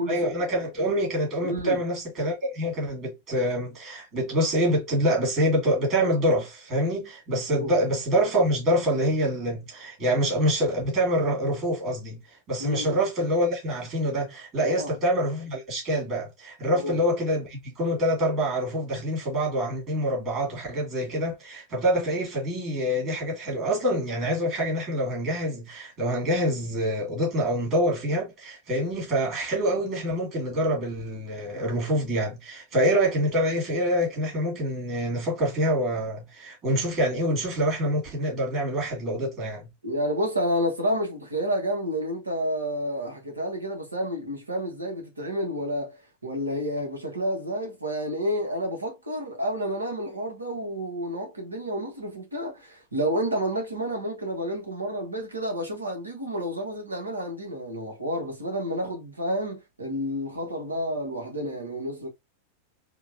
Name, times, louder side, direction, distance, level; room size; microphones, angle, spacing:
voice 1, 0.1-39.7, equal, 35° right, 2.3 m, -26 dB
voice 2, 1.4-1.8 7.5-7.7 12.6-13.0 14.6-14.9 16.8-16.9 39.8-46.0 46.2-62.1, equal, 80° right, 1.3 m, -30 dB
4.4 x 2.4 x 2.7 m
figure-of-eight pair, 90°, 0 cm